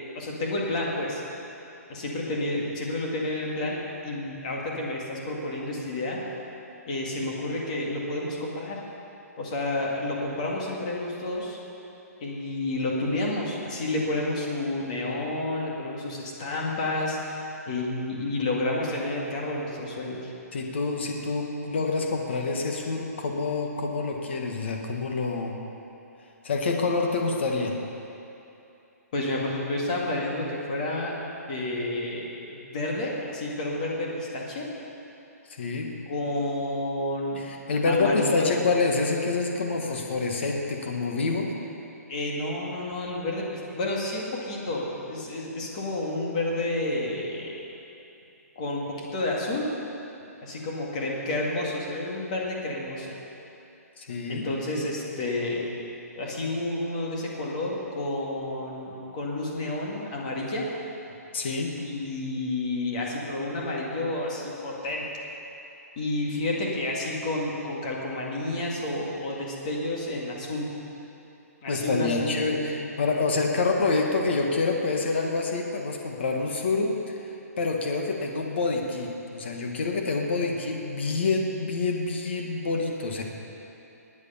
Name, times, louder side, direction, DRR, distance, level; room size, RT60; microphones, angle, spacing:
voice 1, 0.1-1.2 1.9-6.2 6.8-8.8 9.4-11.6 12.2-17.4 17.7-20.3 29.1-31.1 31.5-34.7 36.1-37.4 37.9-38.6 42.1-43.5 43.7-47.5 48.6-49.7 50.4-53.1 54.3-55.6 56.2-60.6 61.8-65.1 66.0-70.7 71.6-72.8, left 2 dB, 25° left, -3 dB, 2.0 m, -30 dB
voice 2, 20.5-25.6 26.4-27.8 35.5-35.9 37.3-41.5 54.0-54.5 61.3-61.7 71.7-83.2, left 3 dB, 40° left, 1 dB, 1.5 m, -27 dB
19.5 x 9.6 x 5.6 m, 2.9 s
hypercardioid pair, 180°, 9 cm